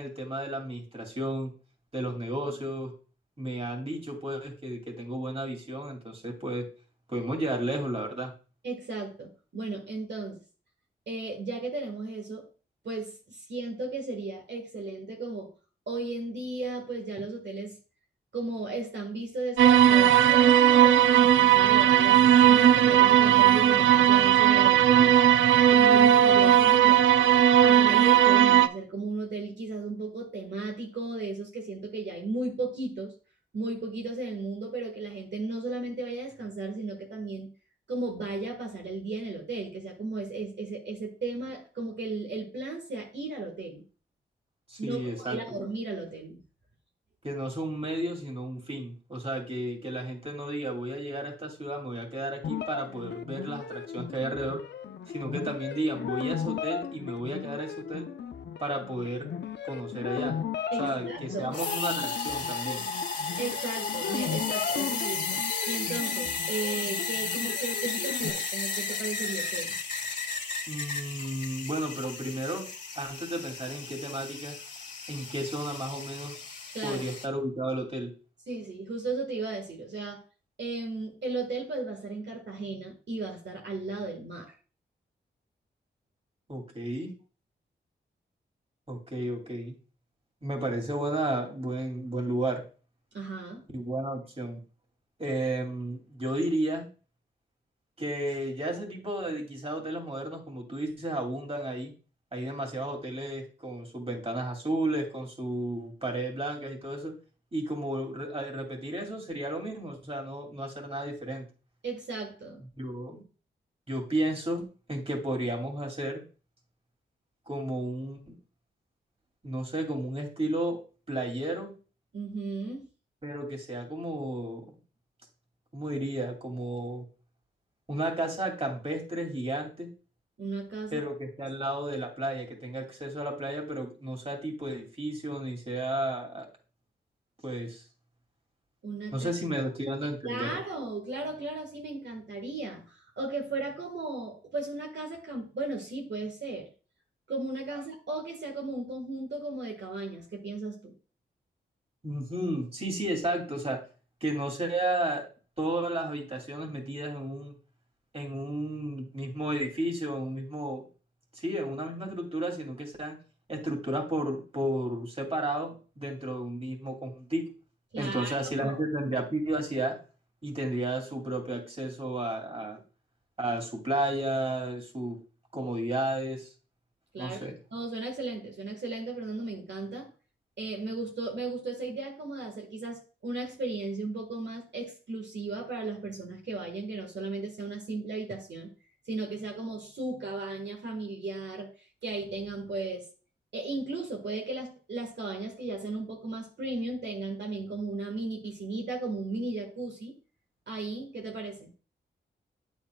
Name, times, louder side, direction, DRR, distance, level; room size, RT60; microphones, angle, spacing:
voice 1, 0.0-1.5 1.9-2.9 3.4-6.7 7.1-8.3 44.7-45.4 47.2-54.6 55.1-58.1 58.6-59.3 59.6-60.4 60.8-62.8 70.7-72.7 73.0-74.6 75.1-76.4 76.8-78.1 86.5-87.1 88.9-89.8 90.4-92.7 93.7-94.6 95.2-96.9 98.0-101.9 102.3-107.1 107.5-111.5 112.8-113.2 113.9-116.2 117.5-118.3 119.4-120.8 121.1-121.7 123.2-124.6 125.7-127.0 127.9-129.9 130.9-136.5 137.4-137.8 139.1-140.6 152.0-153.8 154.2-155.3 155.6-157.6 158.1-160.8 161.3-163.2 163.5-167.4 168.0-170.0 170.4-172.8 173.4-175.2 175.5-176.5 177.2-177.6, right 1 dB, 30° right, 3 dB, 2.5 m, -33 dB
voice 2, 8.6-10.4 11.1-12.5 12.8-15.5 15.9-17.8 18.3-27.0 27.6-33.1 33.5-37.5 37.9-43.8 44.8-46.4 60.7-61.6 63.4-69.8 76.7-77.0 78.5-80.2 80.6-84.5 93.1-93.6 111.8-112.6 122.1-122.9 130.4-131.0 138.8-139.3 140.2-146.7 147.3-150.9 167.9-168.8 177.1-180.1 180.6-188.7 189.0-193.1 193.5-200.1 200.7-201.7, right 3 dB, 65° right, 2 dB, 1.5 m, -35 dB
sound 1, 19.6-28.7, right 11 dB, 85° right, 0.4 m, -18 dB
sound 2, 52.4-68.3, left 8 dB, 65° left, 0.5 m, -36 dB
sound 3, 61.5-77.3, left 4 dB, 40° left, 1.8 m, -34 dB
8.8 x 7.3 x 2.2 m, 0.36 s
cardioid pair, 55°, 19 cm